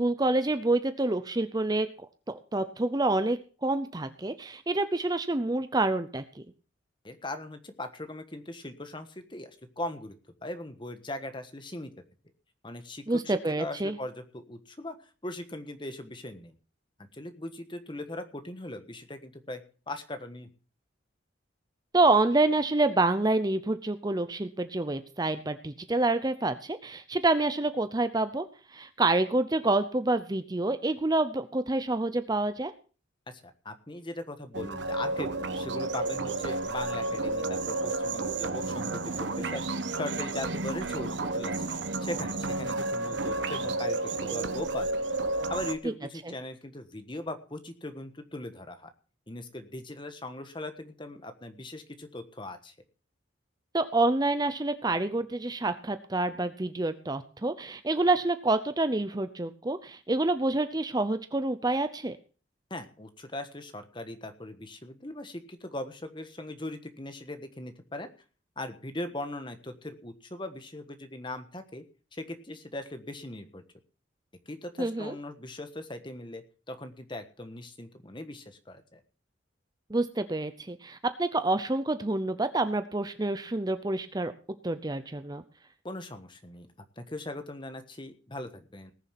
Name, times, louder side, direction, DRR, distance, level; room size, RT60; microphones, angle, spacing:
voice 1, 0.0-1.9 2.3-6.4 13.1-14.0 21.9-28.4 28.7-32.7 46.2-46.3 53.7-62.2 74.8-75.1 79.9-84.3 84.6-85.4, right 2 dB, 20° right, 11 dB, 0.6 m, -27 dB
voice 2, 7.0-10.1 10.4-11.9 12.6-16.5 17.0-20.5 33.3-39.6 40.0-41.7 42.0-45.0 45.5-48.9 49.3-52.7 62.7-68.1 68.6-71.8 72.1-73.6 74.5-79.0 85.8-86.7 87.0-88.9, left 1 dB, 25° left, 8 dB, 1.4 m, -39 dB
sound 1, 34.5-45.8, right 2 dB, 70° right, 1.0 m, -31 dB
19.0 x 7.0 x 5.8 m, 0.38 s
head